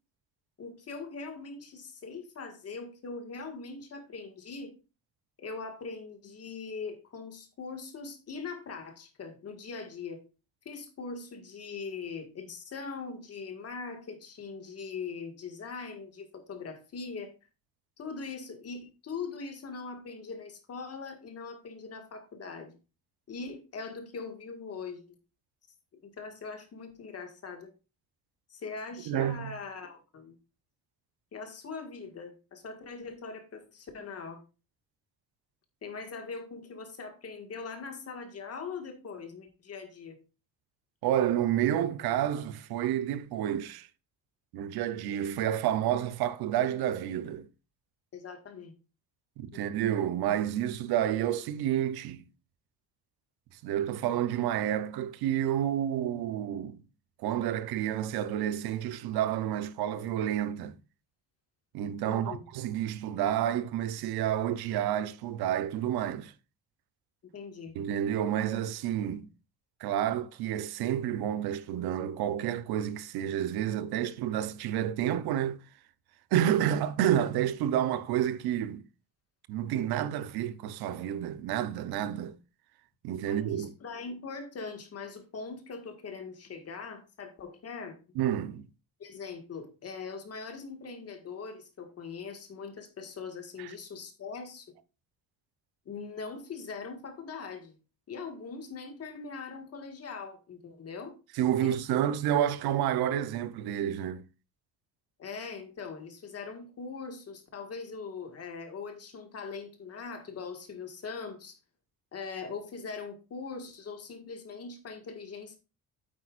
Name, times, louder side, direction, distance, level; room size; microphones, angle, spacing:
voice 1, 0.6-4.7 5.4-10.2 10.7-17.3 18.0-22.7 23.3-25.0 26.0-27.7 28.5-30.4 31.3-34.4 35.8-40.2 48.1-48.7 49.5-49.6 62.0-62.4 67.3-67.8 83.3-88.0 89.0-94.7 95.9-97.8 98.1-101.2 101.6-102.1 105.2-111.6 112.1-115.6, left 4 dB, 40° left, 1.8 m, -41 dB
voice 2, 29.1-29.6 41.0-43.9 44.5-47.5 49.4-52.2 53.6-56.8 57.2-60.8 61.7-66.3 67.8-69.3 69.8-75.6 76.3-78.8 79.5-82.3 83.0-83.7 88.2-88.7 93.6-93.7 101.3-104.2, right 11 dB, 85° right, 0.8 m, -29 dB
8.7 x 8.6 x 2.5 m
cardioid pair, 140°, 37 cm